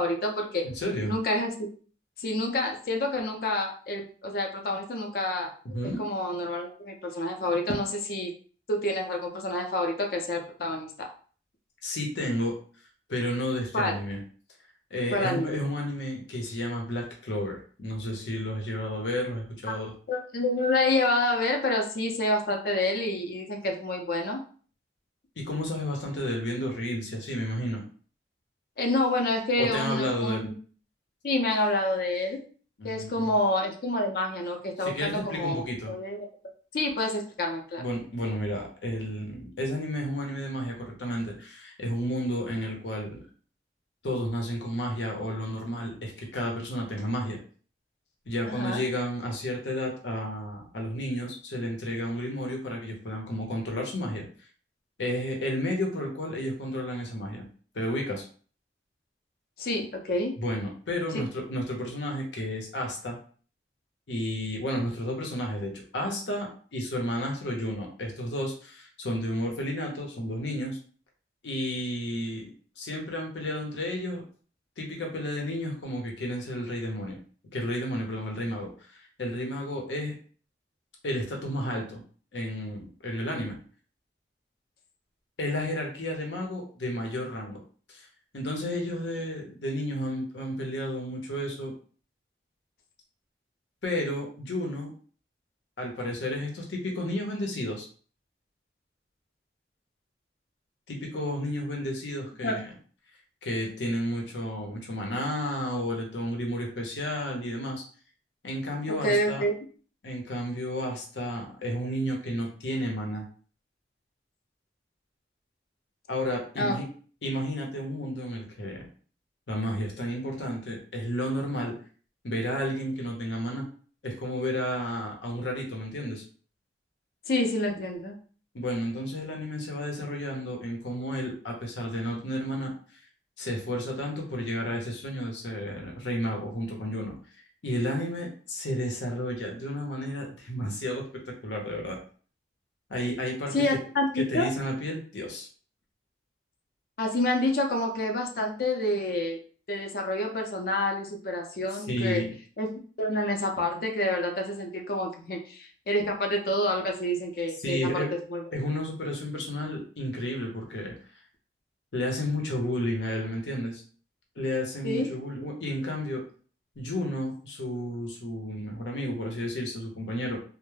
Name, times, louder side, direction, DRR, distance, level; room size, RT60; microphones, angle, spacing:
voice 1, 0.0-0.7 1.0-1.7 2.2-5.5 6.0-8.3 8.7-11.1 13.7-14.0 15.1-15.6 20.1-24.4 28.8-30.4 31.2-32.4 32.8-36.3 36.7-37.8 48.4-48.8 59.6-60.3 61.1-61.2 102.4-102.5 109.0-109.5 116.6-116.8 127.3-128.2 143.5-144.5 147.0-149.4 149.7-152.2 152.6-152.7 153.0-158.4 164.8-165.1, left 1 dB, 55° left, 3 dB, 0.5 m, -28 dB
voice 2, 0.6-1.2 5.6-6.0 11.8-12.5 13.1-14.2 14.9-19.9 25.4-27.8 29.6-30.5 32.8-33.4 34.8-35.9 37.8-43.2 44.0-47.4 48.3-54.2 55.0-57.5 57.7-58.2 60.4-63.2 64.1-70.8 71.4-74.2 74.8-77.2 77.5-80.2 81.0-82.0 82.3-83.6 85.4-87.6 87.9-88.1 88.3-91.7 93.8-94.9 95.8-97.9 100.9-102.6 103.4-107.8 108.4-109.4 110.0-113.3 116.1-116.9 117.2-118.9 119.5-121.7 122.2-123.7 124.0-126.2 128.5-132.7 133.4-137.2 137.6-142.0 142.9-143.5 144.1-145.5 151.7-152.3 157.6-158.1 158.5-161.0 161.9-163.8 164.4-166.2 166.8-170.4, equal, 90° left, 1 dB, 0.7 m, -32 dB
2.2 x 2.0 x 3.2 m, 0.42 s
head